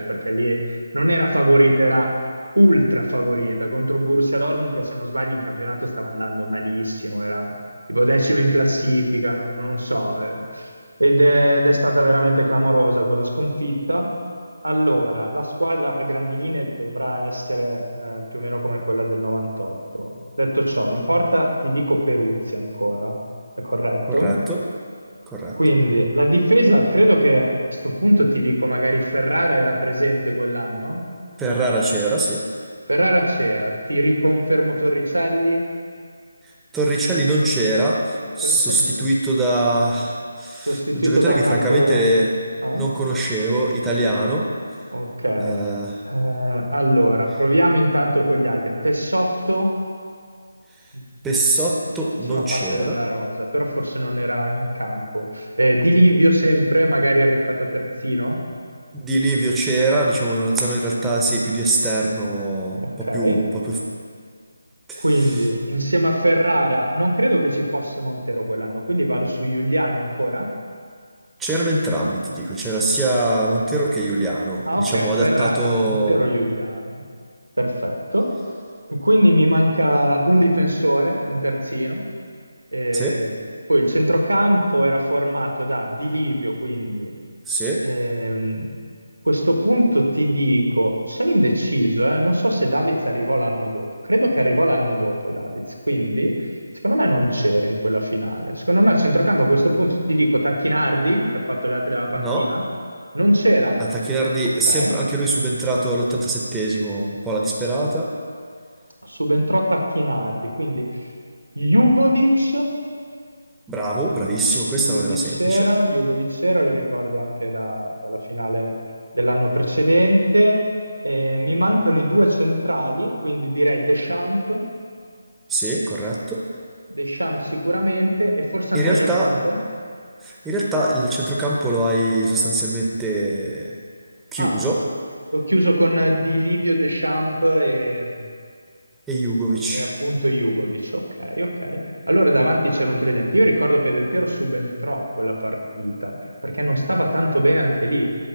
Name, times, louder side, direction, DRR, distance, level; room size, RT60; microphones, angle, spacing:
voice 1, 0.0-2.1 2.5-7.5 7.9-10.6 11.0-14.2 14.6-20.1 20.4-23.2 23.6-24.4 25.5-27.5 27.8-31.0 32.9-35.7 38.4-39.0 40.7-42.0 42.6-42.8 44.9-45.7 46.0-49.7 50.9-51.0 52.3-58.4 63.0-63.4 65.0-70.5 74.7-77.0 77.6-78.3 78.9-82.1 82.7-83.4 83.7-87.1 87.8-88.7 89.2-96.4 96.8-102.6 103.1-103.8 104.7-105.0 109.0-110.9 111.6-112.7 114.8-118.7 119.1-120.6 121.0-124.6 126.9-129.6 134.4-134.6 135.3-138.2 139.7-141.8 142.1-146.1 146.4-148.1, right 1 dB, 90° right, 1 dB, 1.4 m, -20 dB
voice 2, 24.1-24.6 25.3-25.6 31.4-32.4 36.7-42.3 42.7-44.5 45.4-46.0 51.2-53.0 58.9-63.8 64.9-65.0 71.4-76.2 82.9-83.2 87.5-87.9 102.1-102.5 103.8-108.1 113.7-115.7 125.5-126.4 128.7-129.4 130.2-133.8 134.3-134.8 139.1-139.9, right 2 dB, 5° right, -4 dB, 0.7 m, -22 dB
7.7 x 4.3 x 6.9 m, 2.1 s
figure-of-eight pair, 155°, 0 cm